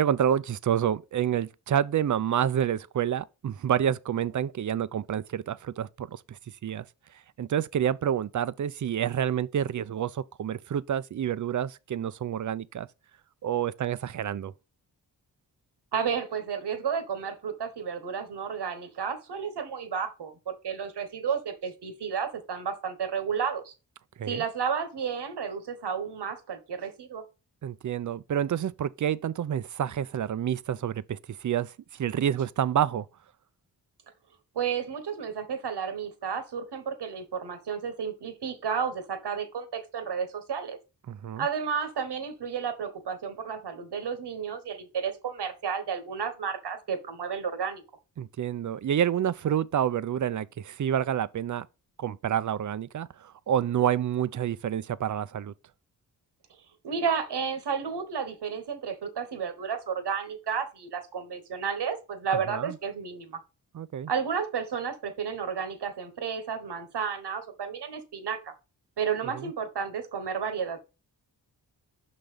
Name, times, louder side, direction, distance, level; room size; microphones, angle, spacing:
voice 1, 0.0-6.8 7.4-12.9 13.4-14.5 24.2-24.4 27.6-33.1 41.1-41.5 48.2-51.7 52.0-55.5 62.5-62.7 63.7-64.1 69.2-69.5, right 9 dB, 45° right, 0.5 m, -28 dB
voice 2, 15.9-23.7 24.3-27.2 34.5-40.8 41.4-47.8 56.8-63.4 64.1-68.5 69.0-70.8, right 6 dB, 65° right, 1.3 m, -32 dB
5.7 x 4.0 x 5.0 m
cardioid pair, 45°, 43 cm